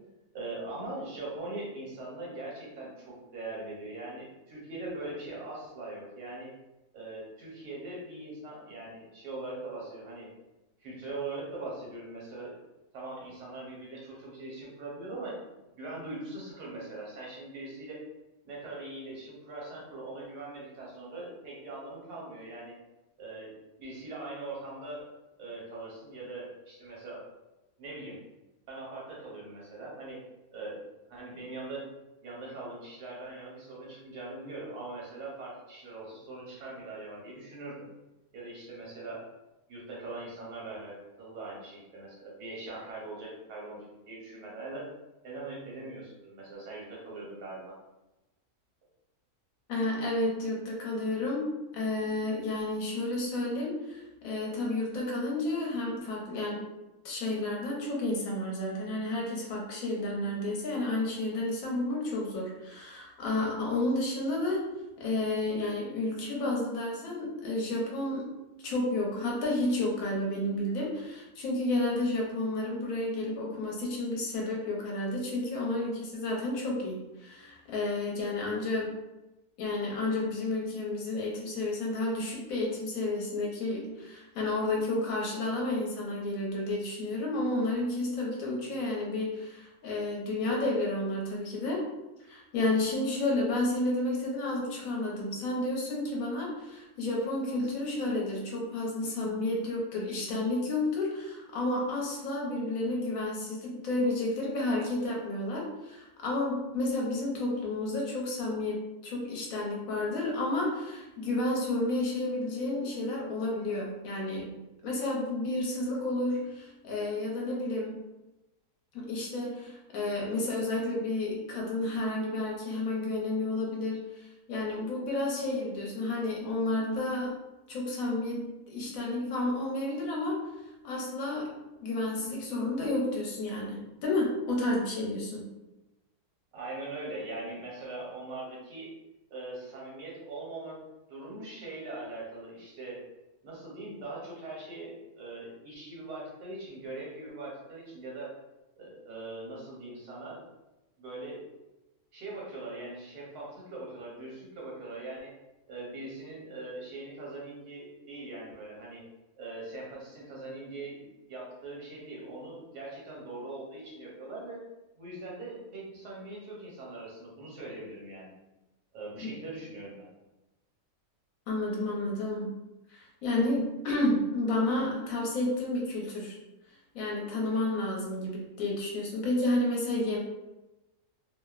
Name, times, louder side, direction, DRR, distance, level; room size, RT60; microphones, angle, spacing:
voice 1, 0.3-6.5 6.9-10.3 10.8-12.6 12.9-15.4 15.8-18.0 18.4-22.7 23.2-25.1 25.4-27.3 27.8-28.2 28.7-30.2 30.5-30.8 31.1-31.9 32.2-37.9 38.3-39.2 39.7-44.9 45.2-47.8 136.5-138.9 139.3-140.8 141.1-143.0 143.4-148.3 148.8-150.4 151.0-151.5 152.1-155.3 155.7-159.0 159.4-164.6 164.9-168.3 168.9-170.1, right 2 dB, 85° right, -4 dB, 1.4 m, -41 dB
voice 2, 49.7-56.6 57.0-64.6 65.0-79.0 79.6-91.8 92.2-118.0 118.9-127.4 127.7-130.5 130.8-135.5 171.5-172.5 172.9-176.4 176.9-180.2, left 2 dB, 70° left, -2 dB, 1.0 m, -31 dB
2.9 x 2.0 x 2.3 m, 0.99 s
omnidirectional pair, 1.6 m